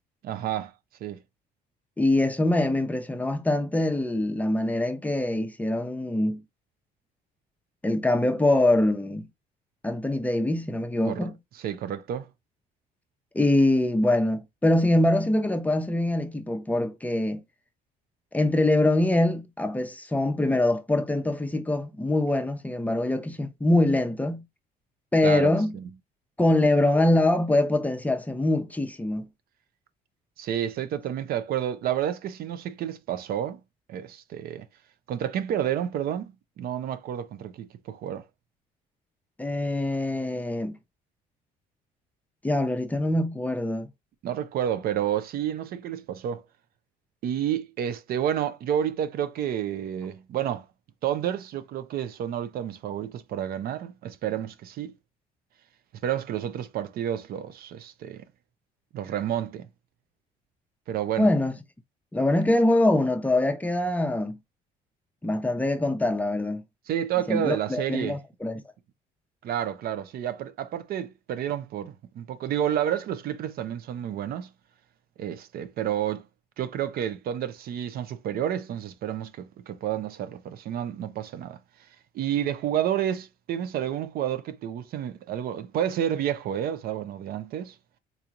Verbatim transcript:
Ajá, sí. Y eso me, me impresionó bastante el- la manera en que hicieron el cambio por Anthony Davis, si no me Cor- equivoco. sí, correcto. Y bueno, pero sin embargo siento que le puede hacer bien al equipo porque entre LeBron y él a pes- son primero dos portentos físicos muy buenos, sin embargo Jokic es muy lento, Claro, pero sí. con LeBron al lado puede potenciarse muchísimo. Sí, estoy totalmente de acuerdo. La verdad es que sí, no sé qué les pasó. Este, ¿contra quién perdieron, perdón? No, no me acuerdo contra qué equipo jugaron. Eh, Diablo, ahorita no me acuerdo. No recuerdo, pero sí, no sé qué les pasó. Y este, bueno, yo ahorita creo que, bueno, Thunders, yo creo que son ahorita mis favoritos para ganar. Esperemos que sí. Esperemos que los otros partidos los, este, los remonten. Pero bueno, Bueno, sí. Lo bueno es que el juego uno todavía queda bastante que contar, la verdad. sí, Y todo queda siempre de los la playoffs vienen con serie. sorpresa. Claro, claro, sí. apar- Aparte perdieron por un poco. Digo, la verdad es que los Clippers también son muy buenos. Este, pero yo creo que el Thunder sí son superiores, entonces esperemos que, que puedan hacerlo, pero si no, no pasa nada. Y de jugadores, ¿tienes algún jugador que te guste? Algo, puede ser viejo, ¿eh? O sea, bueno, de antes.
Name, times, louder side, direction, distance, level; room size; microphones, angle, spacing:
voice 1, 0.2-0.7 1.0-1.2 11.1-11.3 11.6-12.3 25.2-25.9 30.4-33.6 33.9-34.7 35.1-38.2 44.2-46.4 47.2-50.7 51.0-54.9 56.0-58.2 58.9-59.7 60.9-61.3 66.9-68.1 69.4-74.5 75.2-76.2 76.6-81.6 82.1-87.8, right 10 dB, 65° right, 0.5 m, -30 dB
voice 2, 2.0-6.4 7.8-9.3 9.8-11.3 13.3-17.4 18.3-24.4 25.1-25.8 26.4-29.3 39.4-40.8 42.4-43.9 61.2-61.5 62.1-64.4 65.2-66.6 67.3-68.6, left 1 dB, 10° left, 0.6 m, -24 dB
4.1 x 2.9 x 2.4 m
cardioid pair, 110°, 17 cm